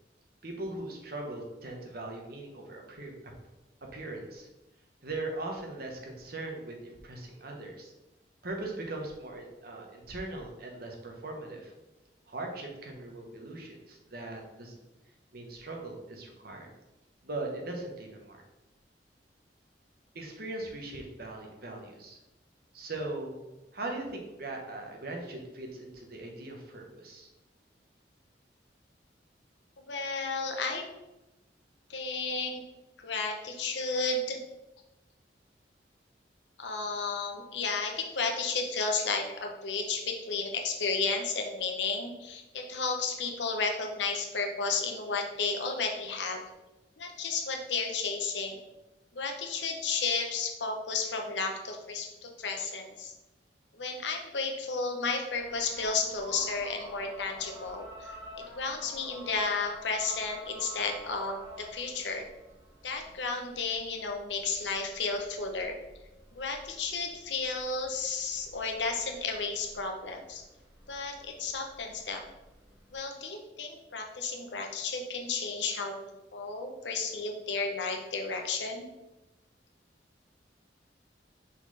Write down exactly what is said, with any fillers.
People who struggle tend to value meaning over appear- ap- appearance. They're often less concerned with impressing others. Purpose becomes more in- uh, internal and less performative. Hardship can remove illusions. That doesn't mean struggle is required, but it doesn't leave a mark. Experience reshape value, values. So, how do you think gra- uh, gratitude fits into the idea of purpose? Well, I think gratitude, um, yeah, I think gratitude feels like a bridge between experience and meaning. It helps people recognize purpose in what they already have, not just what they're chasing. Gratitude shifts focus from lack to, pres- to presence. When I'm grateful, my purpose feels closer and more tangible. It grounds me in the present instead of the future. That grounding, you know, makes life feel fuller. Gratitude feels or doesn't erase problems, but it softens them. Well, do you think practicing gratitude can change how people perceive their life direction?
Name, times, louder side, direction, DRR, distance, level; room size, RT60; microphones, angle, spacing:
voice 1, 0.4-3.1 3.9-4.5 5.0-7.9 8.4-11.7 12.3-14.7 15.3-16.7 17.2-18.4 20.1-22.2 22.7-23.4 23.7-27.3, right 2 dB, 55° right, 1 dB, 1.2 m, -40 dB
voice 2, 29.8-30.8 31.9-32.6 33.0-34.4 36.6-46.4 47.0-48.6 49.1-53.1 53.8-62.3 62.8-65.8 66.3-70.4 70.9-72.2 72.9-78.9, left 4 dB, 80° left, 3 dB, 0.9 m, -33 dB
sound 1, 55.3-72.9, equal, 10° right, 1.2 m, -50 dB
5.7 x 4.2 x 4.1 m, 0.99 s
head